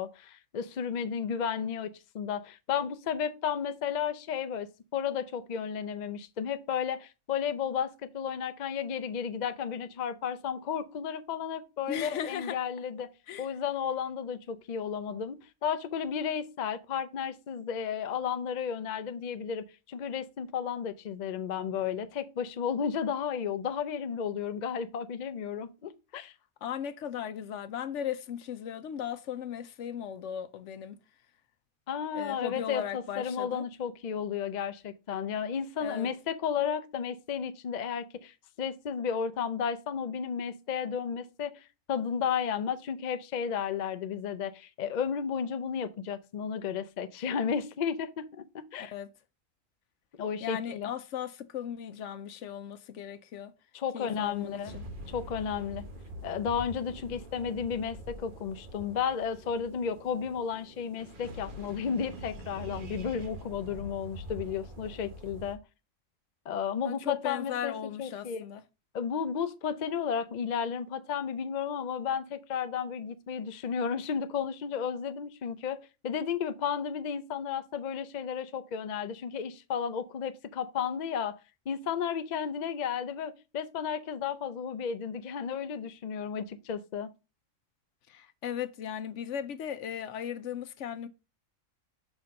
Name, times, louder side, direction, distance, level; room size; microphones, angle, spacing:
voice 1, 0.0-13.1 13.4-26.3 31.9-48.9 50.2-50.9 53.7-54.7 55.1-55.8 56.2-65.6 66.5-67.7 68.0-68.4 68.9-81.4 81.7-87.1, left 7 dB, 55° left, 0.5 m, -33 dB
voice 2, 11.9-12.6 13.3-13.5 26.6-31.0 32.1-33.6 35.8-36.1 48.8-49.1 50.4-53.5 53.9-54.9 66.8-68.6 88.1-91.1, left 9 dB, 70° left, 0.9 m, -37 dB
sound 1, 54.0-65.5, right 1 dB, 45° right, 1.1 m, -45 dB
5.8 x 4.3 x 5.1 m
omnidirectional pair, 1.4 m